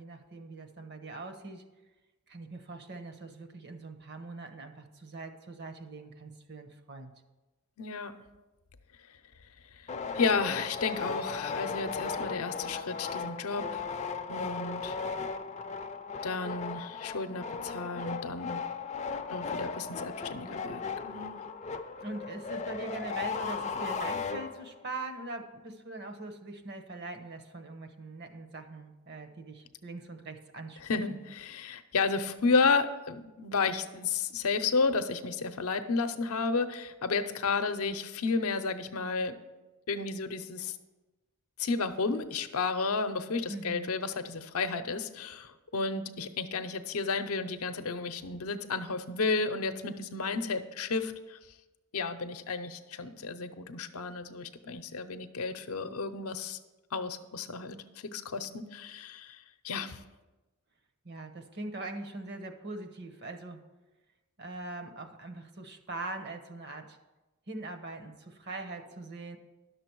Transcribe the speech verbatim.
Je nachdem, wie das dann bei dir aussieht, kann ich mir vorstellen, dass du das wirklich in so ein paar Monaten einfach zur Sei zur Seite legen kannst für 'n Freund. Ja. Ja, ich denke auch. Also jetzt erst mal der erste Schritt, diesen Job und dann Schulden abbezahlen und dann auch wieder 'n bisschen selbstständiger werden, genau. Und ist es bei dir generell so, dass es dir leicht fällt zu sparen oder bist du dann auch so, dass du dich schnell verleiten lässt von irgendwelchen netten Sachen, äh, die dich links und rechts ansprechen? Ja, also früher, äh, war ich s safe so, dass ich mich sehr verleiten lassen habe, aber jetzt grade sehe ich viel mehr, sage ich mal, irgendwie so dieses Ziel, warum ich spare und wofür ich das Geld Mhm. will, was halt diese Freiheit ist und ich eigentlich gar nicht jetzt hier sein will und die ganze Zeit irgendwelchen Besitz anhäufen will und jetzt mit diesem Mindset-Shift, ja, bin ich eigentlich schon sehr, sehr gut im Sparen. Also, ich gebe eigentlich sehr wenig Geld für irgendwas aus, außer halt Fixkosten. Ja, Ja, das klingt doch eigentlich schon sehr, sehr positiv. Also, ähm, auch einfach so Sparen als so 'ne Art Hinarbeiten zu Freiheit zu sehen.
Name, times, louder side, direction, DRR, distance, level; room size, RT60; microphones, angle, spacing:
voice 1, 0.0-1.6 2.3-7.1 22.0-31.2 43.5-43.9 61.0-63.6 64.4-67.0 67.5-69.4, right 2 dB, 50° right, 7 dB, 0.8 m, -42 dB
voice 2, 7.8-8.1 9.8-9.9 10.1-13.9 14.3-15.0 16.2-18.6 19.3-21.4 30.8-39.4 39.9-40.8 41.6-51.4 51.9-56.6 56.9-57.8 58.0-60.0, left 4 dB, 80° left, 8 dB, 0.6 m, -32 dB
sound 1, 9.9-24.9, left 5 dB, 30° left, 0.4 m, -36 dB
11.0 x 6.7 x 4.5 m, 1.1 s
head